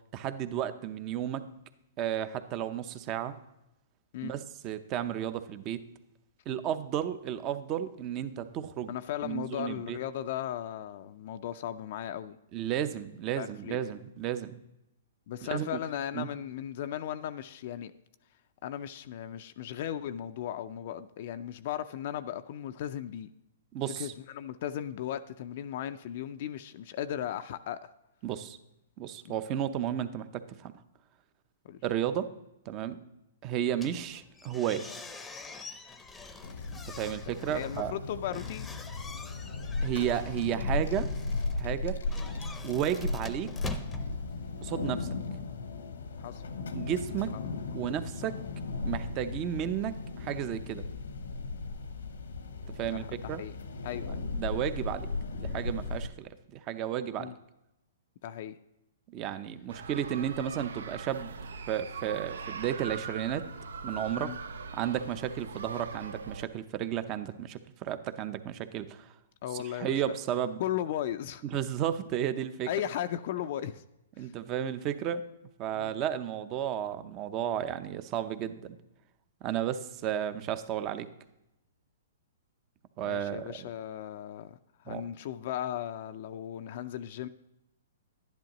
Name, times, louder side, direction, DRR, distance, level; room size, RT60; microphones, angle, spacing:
voice 1, 0.1-1.5 2.0-3.3 4.2-5.8 6.5-8.9 9.2-10.0 12.5-14.6 15.5-15.7 16.1-16.3 23.7-24.1 28.2-28.6 29.0-30.7 31.8-32.3 32.7-33.0 33.4-34.9 36.9-38.0 39.8-41.1 41.6-42.0 42.6-43.5 44.6-45.1 46.7-47.4 47.7-48.4 48.8-50.9 52.8-53.4 54.3-55.1 55.4-57.3 59.1-61.3 61.7-63.5 63.8-64.4 64.8-69.1 69.5-70.6 71.4-72.7 74.2-75.2 75.6-78.8 79.4-81.1 83.0-83.6 84.9-85.0, right 10 dB, 30° right, 12 dB, 0.6 m, -33 dB
voice 2, 8.9-12.4 13.4-13.8 15.3-17.9 18.6-23.3 24.0-27.9 29.2-29.4 31.6-31.8 37.3-38.7 46.2-46.4 47.3-47.4 47.7-47.8 52.8-53.5 53.8-54.2 57.2-57.3 58.2-58.6 64.2-64.4 69.4-70.1 70.6-71.4 72.7-73.8 74.2-74.3 75.7-75.9 83.0-84.6 84.8-87.3, left 11 dB, 50° left, 9 dB, 0.4 m, -36 dB
sound 1, 33.7-44.9, left 3 dB, 10° left, 0.7 m, -46 dB
sound 2, 36.4-56.1, left 3 dB, 90° left, 1.0 m, -36 dB
sound 3, 59.7-66.4, right 4 dB, 85° right, 0.6 m, -41 dB
11.5 x 10.5 x 3.0 m, 0.89 s
hypercardioid pair, 145°, 0 cm